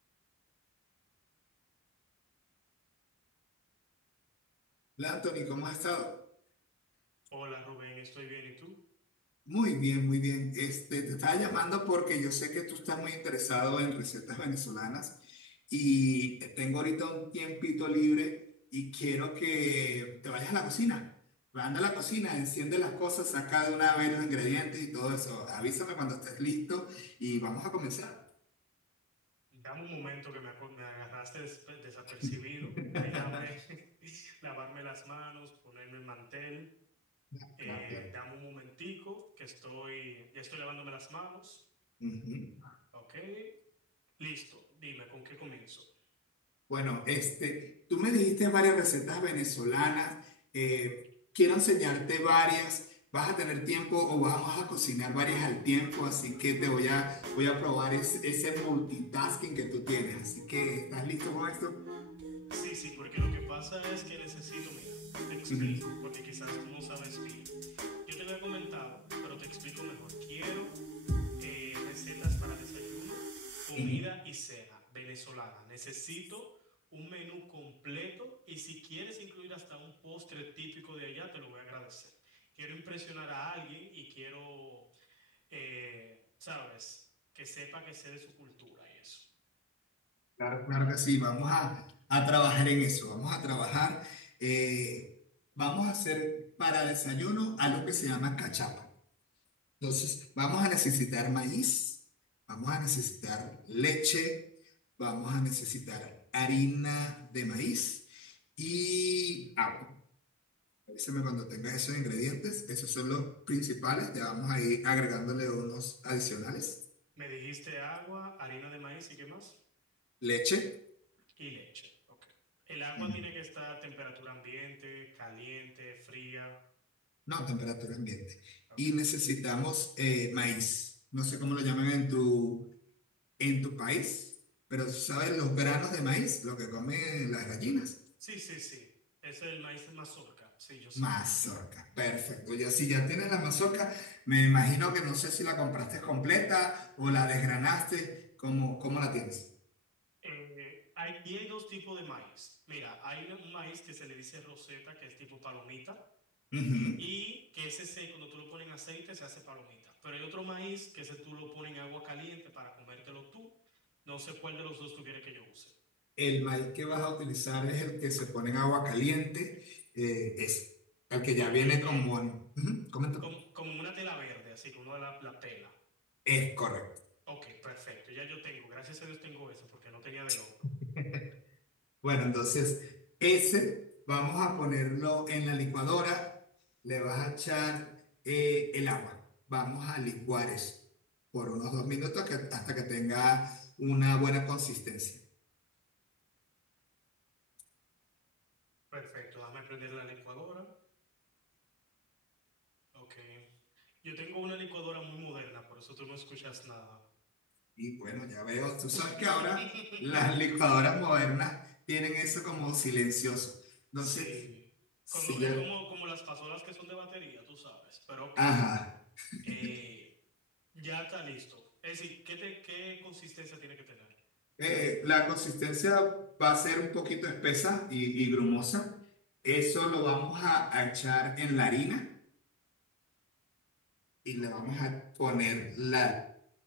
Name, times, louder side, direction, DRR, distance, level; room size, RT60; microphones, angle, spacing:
voice 1, 5.0-6.1 9.5-18.4 18.7-21.1 21.5-28.2 32.2-32.3 32.8-33.5 37.6-38.0 42.0-42.7 46.7-50.2 50.5-51.0 51.3-52.8 53.1-61.8 65.5-65.8 73.8-74.0 90.4-91.8 92.1-95.0 95.6-98.9 99.8-102.0 102.5-104.4 105.0-109.8 110.9-116.7 120.2-120.7 123.0-123.2 127.3-132.6 133.4-134.3 134.7-137.9 141.0-149.4 156.5-157.0 166.2-170.6 171.1-173.2 176.3-176.9 180.3-180.4 181.0-181.2 182.0-182.9 183.2-183.8 184.1-186.3 186.8-187.9 188.3-189.2 189.5-190.7 191.3-195.1 207.8-209.6 210.0-211.6 211.9-213.5 213.9-214.3 215.3-215.6 218.4-218.9 219.2-219.7 224.6-228.9 229.4-232.1 234.3-236.1, left 3 dB, 60° left, -3 dB, 1.9 m, -32 dB
voice 2, 7.3-8.8 29.5-32.7 33.0-36.7 37.6-41.6 42.9-43.5 44.2-45.8 62.5-65.0 65.3-69.0 69.2-70.7 71.4-73.2 73.6-76.4 76.9-87.0 87.3-89.2 117.2-119.5 121.4-121.9 122.2-122.3 122.7-126.6 128.7-128.8 138.2-138.9 139.2-141.1 150.2-156.0 157.0-163.5 164.1-165.7 171.4-172.0 173.2-175.7 177.3-180.5 198.9-200.7 202.9-203.5 203.8-207.0 208.9-209.3 209.6-210.2 214.0-214.6 215.1-218.5 219.4-220.1 220.7-224.1 234.4-234.9, right 1 dB, 75° right, -1 dB, 7.0 m, -46 dB
sound 1, 55.3-73.7, right 1 dB, 60° right, 2.3 m, -42 dB
21.0 x 13.0 x 2.9 m, 0.63 s
head